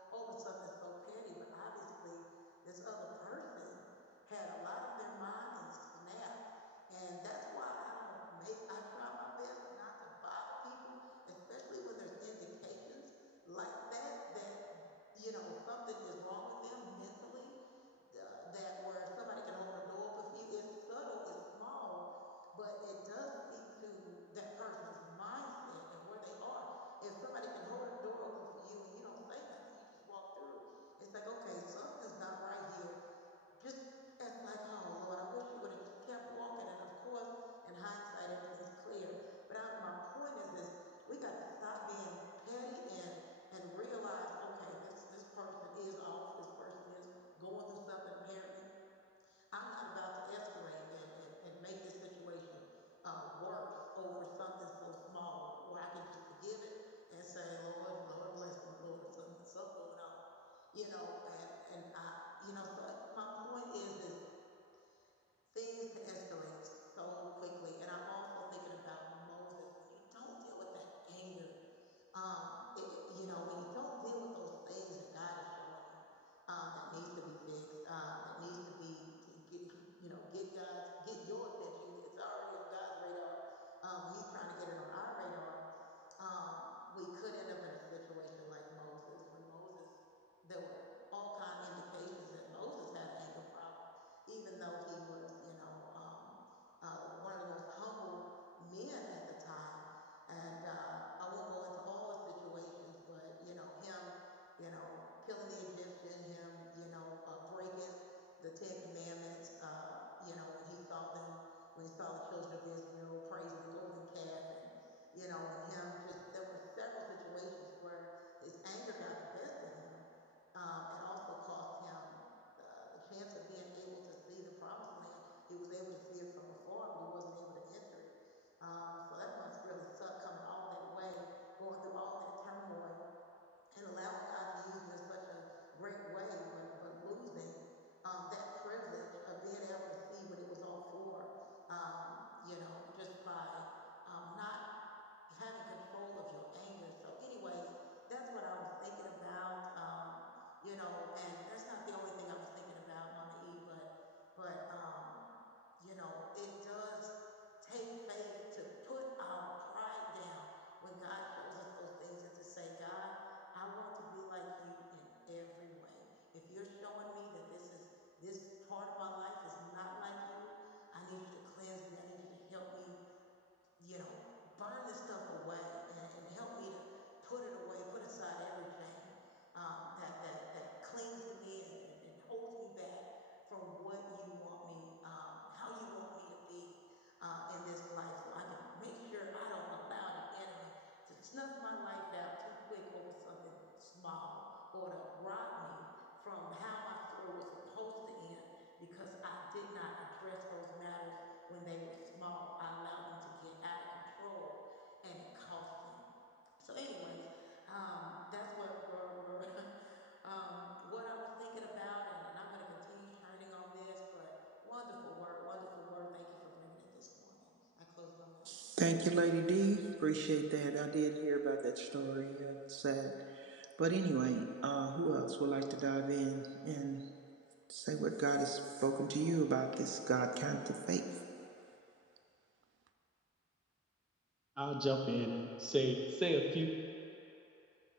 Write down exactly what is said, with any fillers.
over something so petty, but obviously this other person had a lot on their mind and snapped. And that's why I don't make, I try my best not to bother people, especially when there's indications like that, that, you know, something is wrong with them mentally, uh, that where somebody can open the door for you. It's subtle, it's small, but it does speak to that person's mindset and where they are. If somebody can hold the door open for you and you don't say nothing, you just walk through, it's like, okay, something's not right here. Just act like, oh Lord, I wish you would have just kept walking. And of course, in hindsight, everything's clear. But I, my point is this, we got to stop being petty and, and realize, okay, this, this person is off, this person is going through something apparently. I'm not about to escalate and, and, and make this situation uh, worse over something so small where I can just forgive it and say, Lord, Lord bless me, Lord, something, something going on. You know, and, and I, you know, so my point is that things escalate so quickly. And I'm also thinking about Moses. When you don't deal with that anger, um, it, you know, when you don't deal with those things that God is showing you, um, that needs to be fixed, um, that needs to be, to get, you know, get God, get your attention. It's already on God's radar. Um, he's trying to get it on our radar. Um, we could end up in a situation like Moses, when Moses, there were all kinds of indications that Moses had an anger problem, even though he was, you know, um, uh, one of the most humble men at the time. And uh, I won't go into all the situations, but, you know, him, you know, killing the Egyptian, him, you know, uh, breaking the Ten Commandments, uh, you know, when he saw them, when he saw the children of Israel praising the golden calf, and, you know, and him just, there were several situations where his anger got the best of him. Um, and also cost him uh, the chance of being able to see the promised land. He was able to see it from afar, but he wasn't able to enter it. Um, so that must really suck, coming all that way, going through all that turmoil, and allowing God to use you in such a great way, but, but losing um, that privilege of being able to see what it was all for, um, you know, just by um, not having control of your anger. So anyway, that's what I was thinking about. Um, You know, and that's not the only thing I was thinking about, Mama E, but, but um, you know, it does take faith to put our pride down when God shows us those things and to say, God, I want to be like you in every way. If you're showing me that this is, this part of my life is not like you, I need you to cleanse me, I need you to help me, you know, burn this stuff away and, and help me to put it away, put aside everything. Um, that, that, that clings to me and, and holds me back from what you want me, um, how you want me to be uh, in this life, so I can make sure I don't allow the enemy to snuff my life out too quick over something small, or to rob me from how my story was supposed to end because I did not address those matters when they were small. I allowed them to get out of control, and it cost me. So anyways, Um, that's what, um, what I was thinking about, and, and I'm going to continue turning on this, but wonderful work, wonderful work. Thank you for bringing it this morning. I close on this. Thank you, Lady D. Appreciate that. I did hear about that story. Uh, sad. But anyway, uh, who else would like to dive in and say what God has spoken to you about this God kind of faith? I'll jump in and say, say a few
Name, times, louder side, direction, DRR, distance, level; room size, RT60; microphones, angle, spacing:
voice 1, 0.1-2.2 2.6-3.8 4.3-6.4 6.9-11.0 11.2-13.0 13.4-17.6 18.1-22.0 22.5-30.6 31.0-33.0 33.6-33.8 34.2-37.3 37.6-40.7 41.1-47.1 47.3-48.7 49.3-52.6 53.0-56.7 57.1-60.2 60.7-64.2 65.5-71.5 71.9-76.0 76.5-83.6 83.8-85.7 86.2-89.9 90.4-90.9 91.1-93.9 94.3-96.3 96.8-98.2 98.6-99.9 100.3-104.1 104.6-108.0 108.4-111.4 111.8-114.7 115.1-118.1 118.4-120.0 120.5-122.2 122.6-128.1 128.6-131.3 131.6-133.1 133.7-137.6 138.0-141.3 141.7-143.7 144.1-144.6 145.3-147.7 148.1-150.2 150.6-153.9 154.4-155.3 155.8-157.1 157.6-160.5 160.8-166.0 166.3-167.9 168.2-173.0 173.8-179.1 179.5-183.0 183.5-194.4 194.7-195.8 196.2-201.2 201.5-206.0 206.6-214.3 214.6-218.6, left 1 dB, 90° left, -1 dB, 0.9 m, -48 dB
voice 2, 218.5-227.1 227.7-231.1, right 4 dB, 80° right, 7 dB, 0.4 m, -35 dB
voice 3, 234.6-236.7, equal, 5° right, 0 dB, 0.5 m, -35 dB
7.0 x 4.0 x 5.3 m, 3.0 s
head